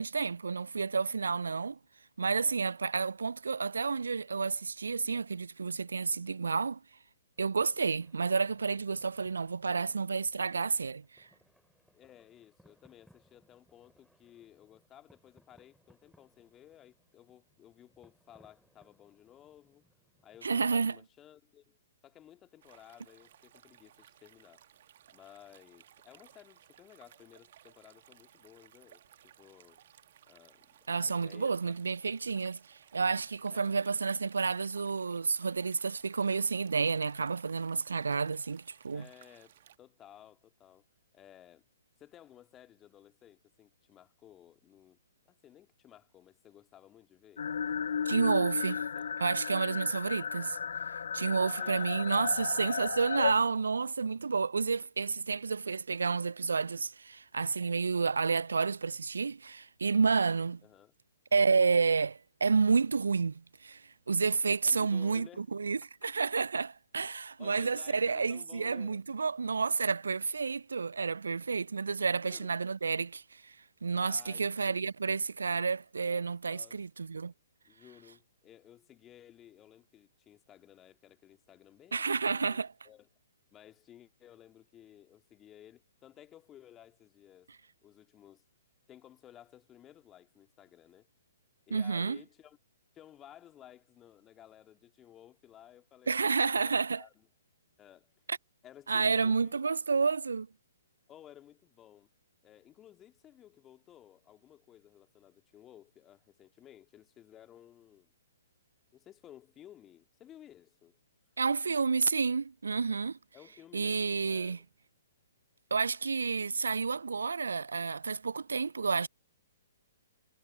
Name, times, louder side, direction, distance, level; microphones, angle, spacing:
voice 1, 0.0-1.7 2.2-6.8 7.4-11.3 20.4-21.0 30.9-32.6 32.9-39.1 48.1-48.8 49.2-50.6 51.1-60.6 61.3-73.5 73.8-77.3 81.9-82.7 91.7-92.2 96.1-97.0 98.3-98.4 98.9-100.5 111.4-113.2 113.7-114.6 115.7-119.1, right 5 dB, 70° right, 0.3 m, -30 dB
sound 1, 7.3-20.5, equal, ahead, 6.2 m, -68 dB
voice 2, 11.9-19.8 20.2-21.8 22.0-24.6 25.1-29.8 30.3-31.8 33.5-33.8 38.9-40.9 41.1-41.7 42.0-45.0 45.3-47.4 48.5-49.1 51.3-52.9 60.6-61.0 64.6-65.5 67.4-69.0 72.2-72.5 74.1-74.9 76.4-76.8 77.7-83.1 83.5-87.5 87.8-88.4 88.9-91.1 91.7-92.6 92.9-97.3 97.8-98.1 98.6-99.6 101.1-102.1 102.4-108.1 108.9-111.0 111.7-111.8 113.3-114.6, left 11 dB, 20° left, 2.1 m, -56 dB
Microremous d'eau, 22.6-39.8, right 11 dB, 50° right, 1.7 m, -61 dB
sound 2, 47.4-53.3, left 7 dB, 60° left, 0.5 m, -34 dB
figure-of-eight pair, 125°, 0 cm